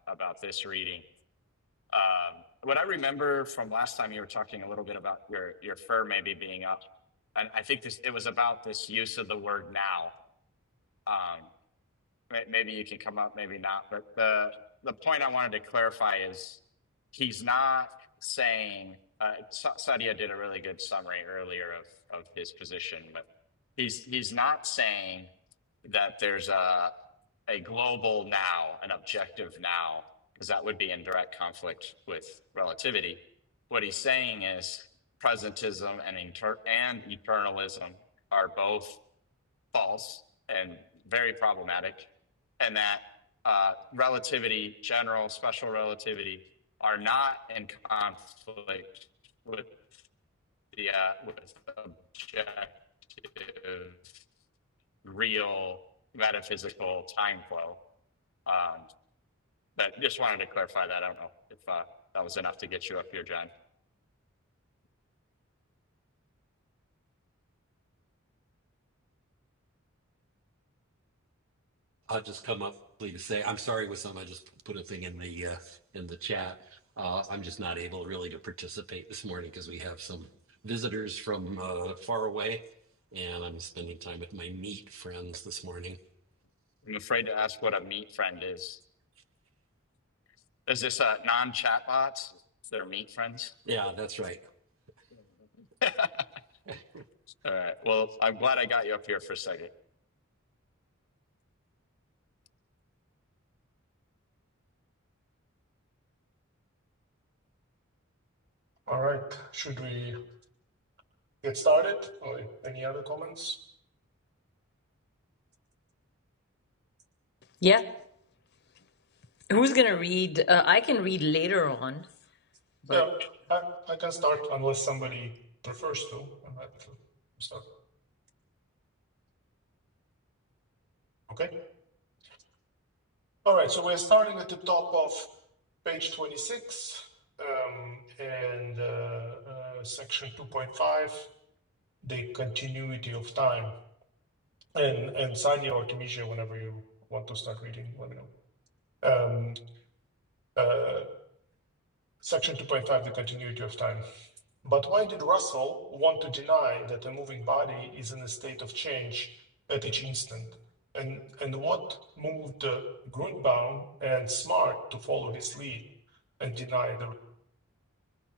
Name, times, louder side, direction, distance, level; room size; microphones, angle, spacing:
voice 1, 0.1-1.0 1.9-6.8 7.3-10.1 11.1-11.5 12.3-14.6 14.8-16.6 17.1-17.9 18.2-21.8 22.1-23.2 23.8-25.3 25.8-26.9 27.5-30.0 30.4-33.1 33.7-34.9 35.2-38.0 38.3-39.0 39.7-40.2 40.5-40.8 41.0-41.9 42.6-43.0 43.4-46.4 46.8-48.2 48.5-49.0 49.5-49.6 50.8-51.3 51.8-52.7 53.4-54.0 55.0-55.8 56.1-57.7 58.5-58.9 59.8-61.3 61.7-61.8 62.1-63.5 86.8-88.8 90.7-92.4 92.7-93.5 95.1-95.2 95.6-96.1 97.4-99.7, left 5 dB, 80° left, 1.0 m, -30 dB
voice 2, 72.1-80.3 80.6-82.6 83.1-86.0 93.7-94.5 96.7-97.0, right 3 dB, 80° right, 1.1 m, -36 dB
voice 3, 108.9-110.2 111.4-113.6 122.9-123.2 123.5-125.3 125.6-126.9 127.4-127.6 131.3-131.5 133.4-135.3 135.8-137.1 137.4-141.3 142.0-143.7 144.7-146.8 147.1-148.3 149.0-149.6 150.6-151.1 152.2-154.3 154.6-159.3 159.7-160.5 160.9-161.8 162.2-162.8 163.1-165.8 166.4-167.1, right 2 dB, 55° right, 3.1 m, -30 dB
voice 4, 117.6-118.0 119.5-122.1 122.9-123.0, left 5 dB, 55° left, 0.8 m, -24 dB
24.5 x 22.0 x 6.0 m
head